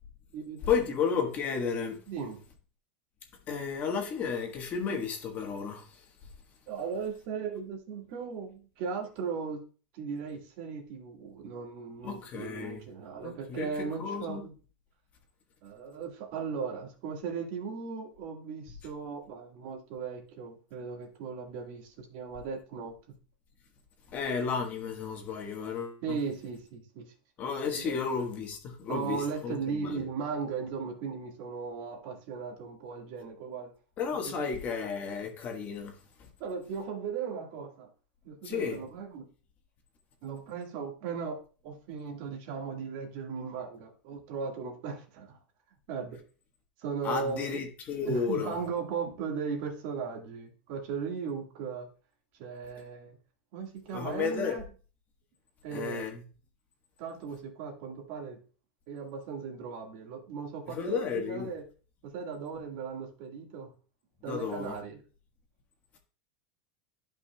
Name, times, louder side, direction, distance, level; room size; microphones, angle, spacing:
voice 1, 0.6-2.0 3.5-6.0 12.0-12.8 13.2-13.7 14.0-14.4 24.1-26.2 27.4-30.0 34.0-35.9 38.4-38.8 47.0-48.6 53.9-54.6 55.7-56.2 60.7-61.5 64.3-64.8, left 6 dB, 35° left, 1.5 m, -33 dB
voice 2, 2.1-2.4 6.7-9.6 9.9-14.5 15.6-23.0 26.0-27.1 27.7-28.0 28.9-33.7 34.2-34.5 36.4-37.9 38.3-39.3 40.2-41.4 41.6-45.4 45.9-46.2 46.8-47.6 48.1-51.9 52.4-53.2 53.5-54.6 55.6-56.0 57.0-58.4 58.9-61.6 62.1-63.7 64.2-65.0, right 5 dB, 60° right, 1.8 m, -37 dB
11.5 x 5.4 x 2.3 m
supercardioid pair, 140°, 5 cm